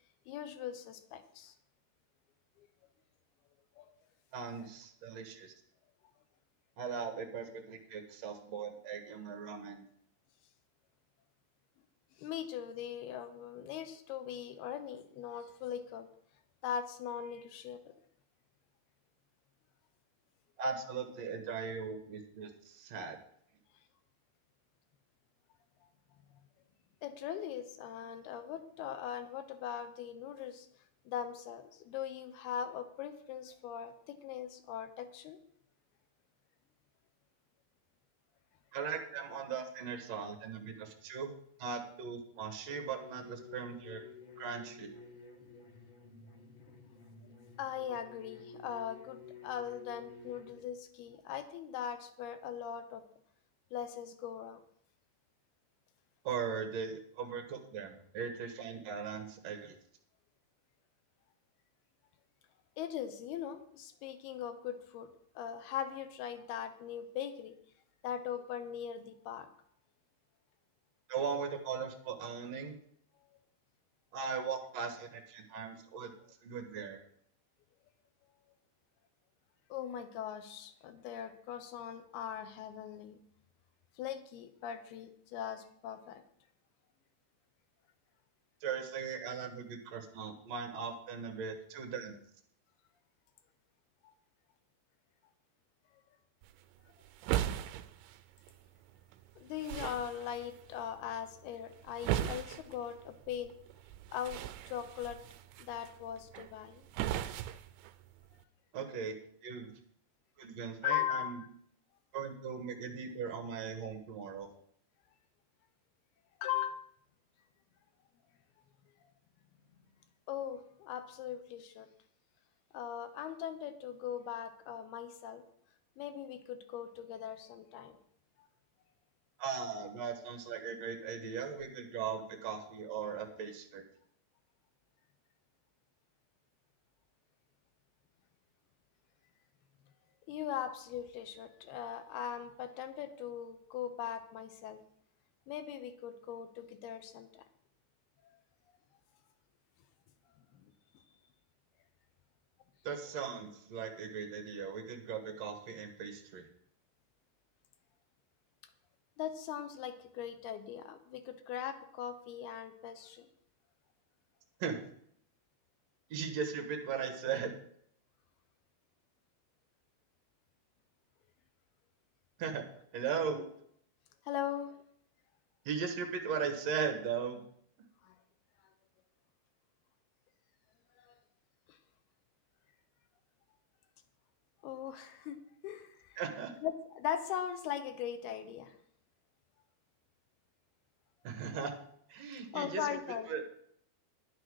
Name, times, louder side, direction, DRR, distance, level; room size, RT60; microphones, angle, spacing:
voice 1, 0.3-1.5 2.6-2.7 3.8-3.9 12.2-16.1 16.6-17.9 27.0-30.7 31.1-35.4 47.6-53.0 53.7-54.6 62.8-67.5 68.0-69.5 79.7-83.2 84.0-86.2 94.0-94.1 99.4-103.5 104.1-105.2 105.7-106.9 110.8-111.3 116.4-116.8 120.3-121.9 122.7-125.4 126.0-128.0 128.4-128.5 140.3-144.8 145.5-147.4 150.6-150.7 159.2-163.3 174.3-174.8 178.0-178.1 181.0-181.2 181.7-181.8 184.6-185.4 185.6-186.2 186.6-188.7 192.5-193.3, left 9 dB, 75° left, 10 dB, 2.6 m, -40 dB
voice 2, 4.3-5.5 6.8-9.9 20.6-23.2 38.7-41.3 41.6-44.0 44.4-44.9 56.2-59.8 71.1-72.8 74.1-76.1 76.4-77.0 88.6-92.1 108.7-109.7 110.4-111.4 112.1-114.5 129.4-133.8 152.8-156.5 164.6-164.8 166.1-167.6 172.4-172.7 172.9-173.5 175.6-177.4 186.2-186.5 191.2-191.7 192.1-193.0 193.3-193.4, right 6 dB, 70° right, 4 dB, 1.6 m, -38 dB
sound 1, 42.7-50.6, left 4 dB, 50° left, 1.5 m, -53 dB
sound 2, 96.4-108.4, right 12 dB, 85° right, 2.9 m, -40 dB
11.0 x 10.0 x 4.8 m, 0.67 s
omnidirectional pair, 5.2 m